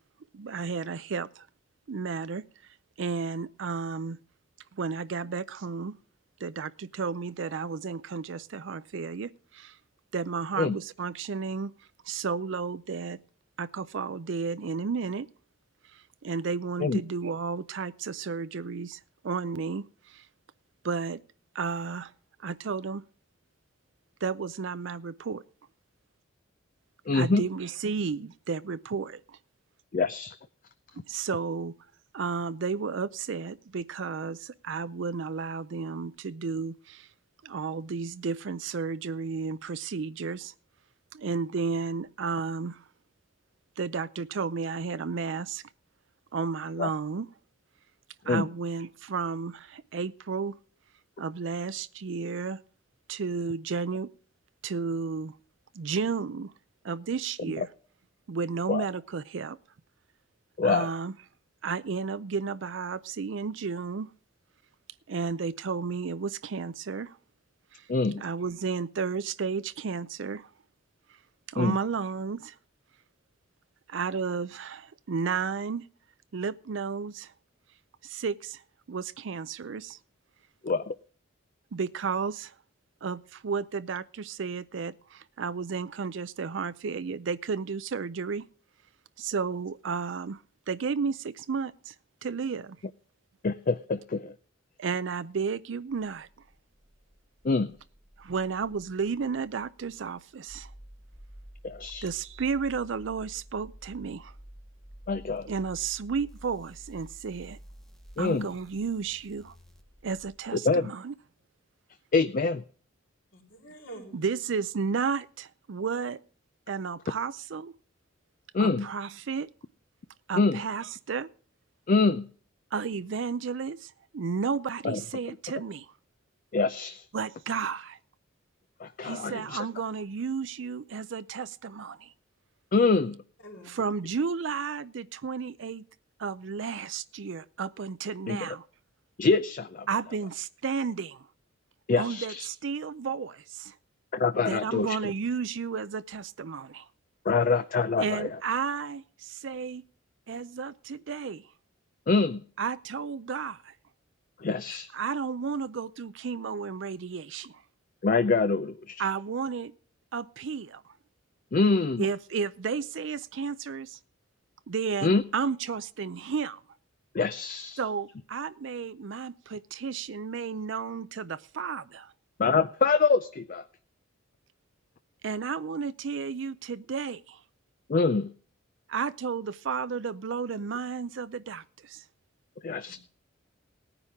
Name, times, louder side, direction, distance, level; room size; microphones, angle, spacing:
voice 1, 0.3-1.5 1.9-2.4 3.0-4.2 4.7-6.0 6.4-9.8 10.1-11.7 12.0-13.2 13.6-15.3 15.9-20.3 20.8-21.2 21.5-22.1 22.4-23.0 24.2-25.4 27.1-29.4 31.1-31.7 32.1-37.1 37.4-40.5 41.1-42.8 43.8-45.6 46.3-47.3 48.3-50.6 51.2-52.6 53.1-54.1 54.6-55.4 55.7-56.5 56.8-57.7 58.3-59.6 60.6-61.1 61.6-64.1 65.1-67.2 67.7-67.9 68.2-70.5 71.5-72.6 73.9-75.9 76.3-77.3 78.0-78.6 78.9-80.0 81.7-82.5 83.0-88.5 89.2-90.4 90.7-91.9 92.2-92.8 94.8-96.3 98.2-100.7 102.0-104.3 105.5-107.6 108.2-109.5 110.0-111.1 114.1-116.2 116.7-117.7 118.6-119.5 120.3-121.3 122.7-125.9 127.1-128.0 129.0-132.1 133.7-135.8 136.2-138.6 139.9-141.2 142.0-143.7 144.4-146.9 148.0-149.8 150.3-151.5 152.6-153.7 154.9-157.6 159.0-159.7 160.1-160.9 162.0-164.0 164.7-166.6 167.8-172.1 175.2-177.4 178.9-182.0, right 5 dB, 65° right, 0.5 m, -32 dB
voice 2, 27.1-27.4 29.9-30.3 46.8-46.9 48.3-48.5 57.6-57.7 58.7-58.8 60.6-60.9 67.9-68.2 71.6-71.8 80.6-80.9 93.4-94.3 97.4-97.7 101.6-102.0 105.1-105.5 108.2-108.5 110.5-110.9 112.1-112.6 118.5-118.9 120.4-120.6 121.9-122.3 124.8-125.0 126.5-127.1 128.8-129.7 132.7-133.1 138.3-138.5 139.2-139.9 141.9-142.5 144.1-145.1 147.2-148.4 152.1-152.4 154.4-154.8 158.0-159.0 161.5-162.1 165.0-165.2 167.1-167.8 172.4-173.7 177.9-178.3 182.6-183.0, left 4 dB, 45° left, 0.5 m, -25 dB
sound 1, 95.9-110.5, equal, ahead, 1.0 m, -51 dB
voice 3, 113.3-114.3 132.8-133.0 133.4-133.8 154.7-154.8 182.8-183.0, equal, 75° left, 4.2 m, -46 dB
18.0 x 9.8 x 3.6 m
head